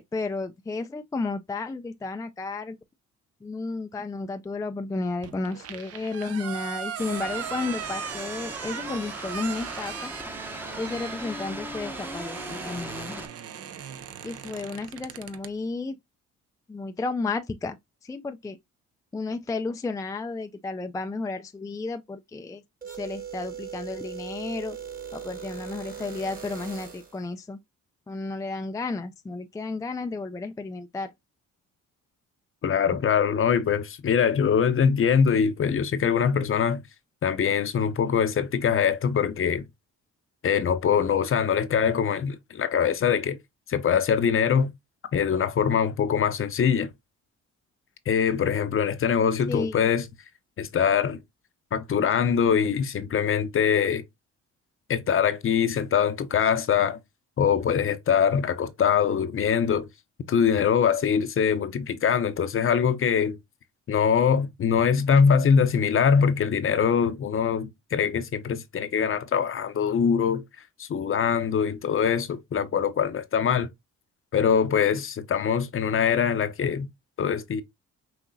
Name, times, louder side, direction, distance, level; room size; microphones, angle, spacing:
voice 1, 0.1-2.8 3.4-10.1 10.8-13.3 14.2-16.0 16.7-18.6 19.1-22.6 22.9-24.8 25.1-27.6 28.1-31.1 49.5-49.9, left 3 dB, 10° left, 0.4 m, -32 dB
sound 1, 5.2-15.5, right 8 dB, 55° right, 0.6 m, -38 dB
sound 2, 7.0-13.3, equal, 5° right, 0.8 m, -38 dB
sound 3, 22.8-27.2, right 8 dB, 30° right, 1.5 m, -39 dB
voice 2, 32.6-36.8 37.2-39.7 40.4-43.4 43.7-44.7 45.1-46.9 48.1-50.0 50.6-51.2 51.7-54.0 54.9-57.0 57.4-59.9 60.3-63.4 63.9-70.4 70.8-73.7 74.3-76.9 77.2-77.6, left 7 dB, 45° left, 0.7 m, -23 dB
5.8 x 2.9 x 2.6 m
cardioid pair, 90°, 30 cm